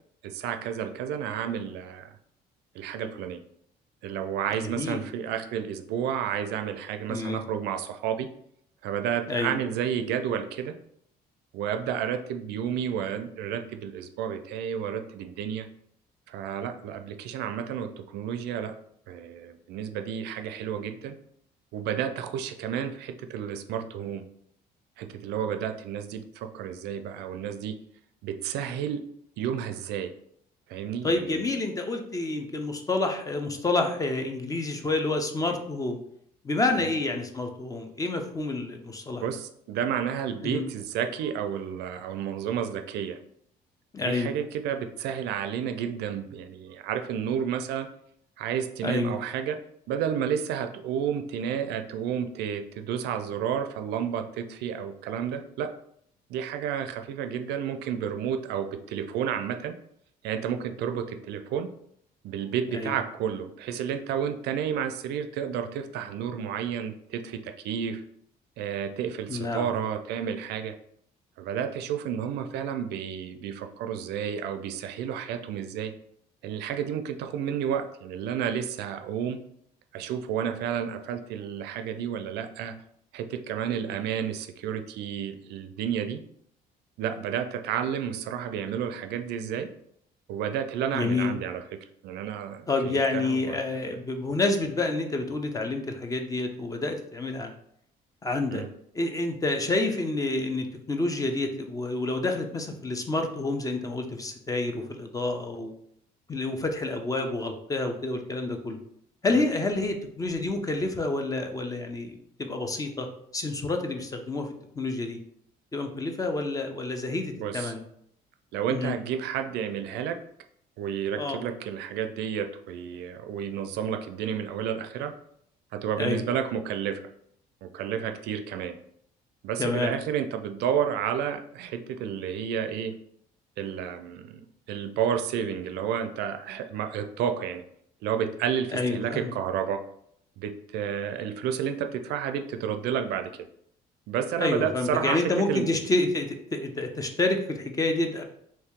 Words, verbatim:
الساعة كذا لكذا أنا هاعمل الحاجة الفلانية، لو عايز مثلًا جميل. في آخر الأسبوع عايز أعمل حاجة مثلًا إمم. أخرج مع صحابي، فبدأت أيوه. أعمل زي جدول كده، وأبدأ أرتّب يومي وأرتّب الأسبوع بتاعي وأرتّب الدنيا، فلأ الأبلكيشن عامةً والتكنولوجيا لأ، آآ بالنسبة دي حاجة حلوة جدًا، وبدأت أخُش كمان في حتّة الsmart home، حتّة اللي هو بدأت الناس دي بتفكّر إزاي بقى والناس دي بتسهّل يومها إزاي، فاهمني؟ طيب يعني جميل، أنت قُلت يمكن مصطلح مصطلح إنجليزي شوية اللي هو smart home، بمعنى إمم. إيه يعني smart home؟ إيه مفهوم ال المصطلح ده؟ بُص، ده معناها البيت اهم. الذكي أو ال أو المنظومة الذكية، دي حاجة أيوه. كده بتسهِّل علينا جدًا، يعني عارف النور مثلًا عايز تنام أو أيوه. حاجة، بدل ما لسه هتقوم تنا تقوم ت تدوس على الزرار فاللمبة تطفي أو الكلام ده، لأ، دي حاجة خفيفة جدًا ممكن بريموت أو بالتليفون عامةً، يعني أنت ممكن تربط التليفون بالبيت أيوه. بتاعك كلّه، بحيث اللي أنت وأنت نايم على السرير تقدر تفتح نور معيّن، تطفي تكييف، آآ، تقفل نعم. ستارة، تعمل حاجة. فبدأت أشوف إن هُم فعلًا بي بيفكّروا إزاي أو بيسهّلوا حياتهم إزاي، لإن الحاجة دي ممكن تاخد منّي وقت، يعني اللي أنا لسه هاقوم أشوف هو أنا فعلًا قفلت الحاجة دي والّا لأ، حتّة كمان الأمان الsecurity الدنيا دي، لأ بدأت أتعلّم الصراحة بيعملوا الحاجات دي إزاي، وبدأت اللي أنا أعمل جميل. عندي على فكرة، يعني أنا طب فهمتها يعني و آآ ب بمناسبة بقى إن أنت بتقول لي اتعلّمت الحاجات ديّة وبدأت تعملها عندك، إمم. أ أنت شايف إن إن التكنولوجيا ديّة و ولو دخلت مثلًا في الsmart home زي أنت ما قُلت في الستاير وفي الإضاءة و ال وفتح الأبواب وغلقها وكده والكلام ده كلّه، هل هي إمم. هل هي التكنولوجيا دي مكلفة والّا والّا يعني بتبقى بسيطة؟ السنسورات اللي بيستخدموها في التكنولوجيا دي، بتبقى مكلفة والّا والّا زهيدة بُص، التمن؟ لو أنت اهم. هتجيب حد يعملها لك ويركّب آه. لك الحاجات ديّة وي وينظّم لك الدنيا من أولها لآخرها، هتبقى أيوه. بالنسبة لك مكلفة، مكلفة كتير كمان، بس في تمام. الآخر أنت بتدوّر على حتّة اللي هي إيه، ال آمم الpower saving اللي هو أنت ح م الطاقة يعني، اللي هو بتقلل في أيوه. استهلاك أيوه. الكهربا، بت الفلوس اللي أنت بتدفعها دي بتترد لك بعد كده، بس أنا أيوه بدأت فهمتك، الصراحة يعني أنت حتّة ممكن ال تشت ت ت ت تشترك في الحكاية ديّة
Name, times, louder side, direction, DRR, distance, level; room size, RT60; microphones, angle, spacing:
voice 1, 0.2-2.1 2.7-3.4 4.0-8.3 8.8-10.7 11.5-15.7 16.3-18.7 19.1-21.1 21.7-24.2 25.0-27.7 28.2-29.0 29.4-30.1 30.7-31.5 36.8-36.9 39.2-43.2 44.0-47.9 48.4-49.6 49.9-55.7 56.3-59.8 60.2-61.7 62.2-68.0 68.6-70.7 71.4-75.9 76.4-79.4 79.9-82.7 83.1-86.2 87.0-89.7 90.3-91.6 92.0-93.6 98.5-98.7 109.3-109.4 117.4-117.7 118.5-120.2 120.8-125.1 125.7-127.1 127.6-128.8 129.4-132.9 133.6-137.6 138.0-139.8 140.4-143.3 144.1-145.7, right 8 dB, 80° right, 7 dB, 0.4 m, -31 dB
voice 2, 4.6-5.0 7.1-7.4 9.3-9.6 31.0-36.0 36.4-39.2 40.4-40.6 43.9-44.3 48.8-49.1 62.7-63.0 69.3-69.7 90.9-91.3 92.7-97.5 98.2-98.6 98.9-105.7 106.3-108.8 109.2-113.1 113.3-115.2 115.7-117.8 118.7-118.9 121.2-121.4 126.0-126.2 129.6-129.9 138.7-139.3 144.4-148.2, left 2 dB, 20° left, 5 dB, 0.5 m, -28 dB
3.1 x 2.8 x 3.5 m, 0.70 s
cardioid pair, 110°, 17 cm